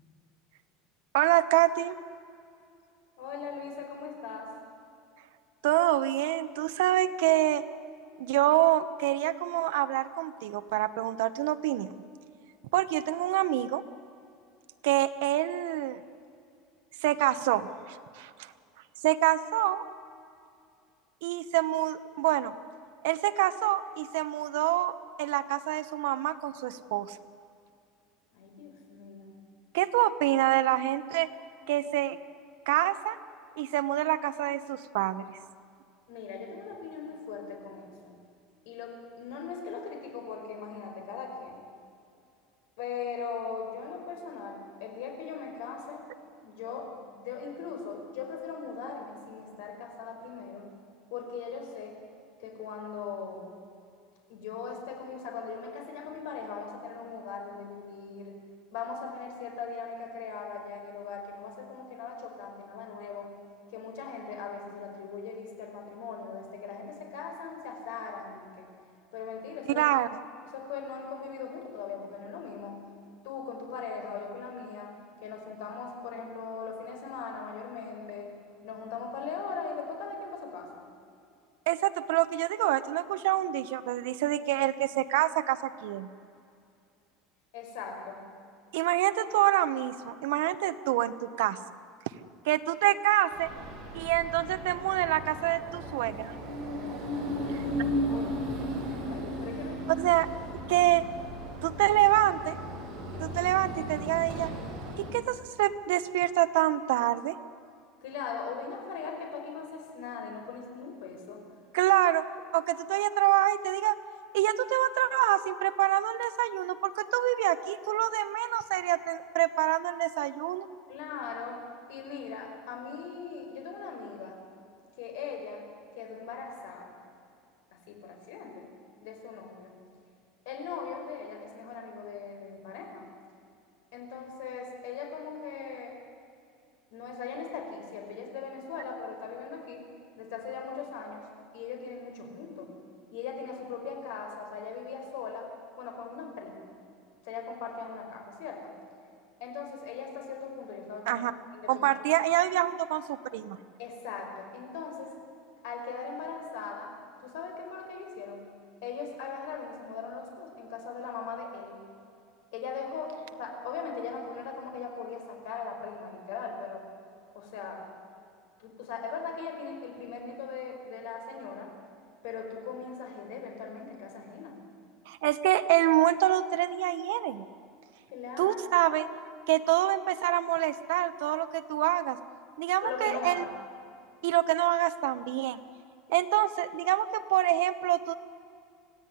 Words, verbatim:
Hola, Katy. Hola Luisa, ¿cómo estás? ¿Todo bien? Tú sabes que yo quería como hablar contigo para preguntarte una opinión, porque yo tengo un amigo que él se casó, se casó y se mudó, bueno, él se casó y se mudó en la casa de su mamá con su esposa. Ay, Dios mío. ¿Qué tú opinas de la gente que se casa y se muda en la casa de sus padres? Mira, yo tengo una opinión muy fuerte con eso. Y lo, no, no es que lo critico porque imagínate, cada quien. Pero yo en lo personal, el día que yo me case, yo, de- incluso, yo prefiero mudarme sin estar casada primero, porque ya yo sé que cuando yo esté con, o sea, cuando yo me case ya con mi pareja, vamos a tener un lugar donde vivir, vamos a tener cierta dinámica creada ya en el hogar, que no va a ser como que nada chocante, nada nuevo, que mucha gente a veces lo atribuye, dice, al matrimonio, desde que la gente se casa, se azaran, y que, pero mentira, eso, Claro, eso es que no han convivido juntos todavía, porque no es lo mismo. Tú con tu pareja o yo con la mía, que nos juntamos, por ejemplo, los fines de semana mayormente, nos juntamos para la hora y después cada quien para su casa. exacto, pero lo que yo digo es, tú no has escuchado un dicho que dice de que el que se casa, casa quiere. Exacto. Imagínate tú ahora mismo, imagínate tú en tu casa, que tú te cases y entonces te mudes en la casa de tu suegra. Pero es que O sea, que tú te levantes, tú te levantes y te diga a ella, ¿y qué tú se despierta tan tarde? claro, o ven a fregar que tú aquí no haces nada y no pones ni un peso. Claro, o que tú te vayas a trabajar y te diga, y ya tú te vas a trabajar sin preparando el desayuno, porque tú vives aquí, tú lo de menos sería te- preparando el desayuno. Claro, y mira, a mí, yo tengo una amiga que ella quedó embarazada, así por accidente, de su novio. El novio de ella es mejor amigo de, de mi pareja. Entonces, ella como que no es, ella no está aquí, cierto, ella es de Venezuela, pero está viviendo aquí desde hace ya muchos años y ellos tienen mucho juntos. Y ella tenía su propia casa, o sea, ella vivía sola, bueno, con una prima. O sea, ella compartía una casa, ¿cierto? Entonces, ella hasta cierto punto, yo estaba también Ajá, compartía, independizada. ella vivía junto con su prima. Exacto. Entonces, al quedar embarazada, ¿tú sabes qué fue lo que ellos hicieron? Ellos agarraron y se mudaron los dos en casa de la mamá de él. Ella dejó, o sea, obviamente ella no, no era como que ella podía sacar a la prima, literal, pero, o sea, tú- o sea, es verdad que ella tiene el primer nieto de, de la señora, pero tú comienzas a G D eventualmente en casa ajena. Es que el muerto a los tres días hieren. Tú Claro, sabes que todo va a empezar a molestar, todo lo que tú hagas. Digamos pero que que no él, haga. y lo que no hagas también. Entonces, digamos que, por ejemplo, tú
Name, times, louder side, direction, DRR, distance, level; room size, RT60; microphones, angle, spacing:
voice 1, 1.1-2.0 5.6-7.6 8.2-11.9 12.7-13.8 14.8-16.0 17.0-18.5 19.0-19.8 21.2-22.5 23.0-27.2 29.7-31.3 31.7-32.2 32.7-33.2 33.6-35.2 69.8-70.1 81.7-86.1 88.7-91.6 92.4-93.5 93.9-96.3 100.0-100.3 100.7-101.0 101.6-102.6 103.2-104.5 105.0-107.4 111.7-112.2 112.5-114.0 114.3-120.7 151.1-151.3 151.7-153.6 175.1-177.4 178.4-179.1 179.5-182.2 182.6-183.4 184.2-185.6 186.1-188.1, right 15 dB, 90° right, 11 dB, 1.0 m, -26 dB
voice 2, 3.2-4.5 28.3-29.3 36.1-38.2 38.6-41.6 42.8-46.0 46.4-50.7 51.1-52.0 52.4-53.5 54.3-58.3 58.7-63.3 63.7-68.7 69.1-69.8 70.4-72.8 73.2-74.9 75.2-78.3 78.6-80.8 87.5-88.2 97.4-97.7 98.1-98.5 99.0-99.8 100.6-100.8 108.0-111.4 120.9-121.6 121.9-124.4 125.0-125.6 125.9-127.0 127.7-128.6 129.0-129.8 130.4-133.0 133.9-135.9 136.9-139.8 140.2-141.3 141.5-142.7 143.1-145.5 145.8-146.7 147.2-148.7 149.4-151.2 151.5-151.9 152.2-152.3 153.8-155.1 155.6-158.4 158.8-161.8 162.5-166.8 167.3-167.8 168.6-171.7 172.2-174.6 178.1-178.9 182.8-183.5, left 6 dB, 80° left, 2 dB, 5.0 m, -39 dB
Budapest Thruway, 93.3-105.1, equal, 35° right, 7.3 m, -35 dB
25.5 x 16.5 x 9.8 m, 2.5 s
cardioid pair, 165°, 0 cm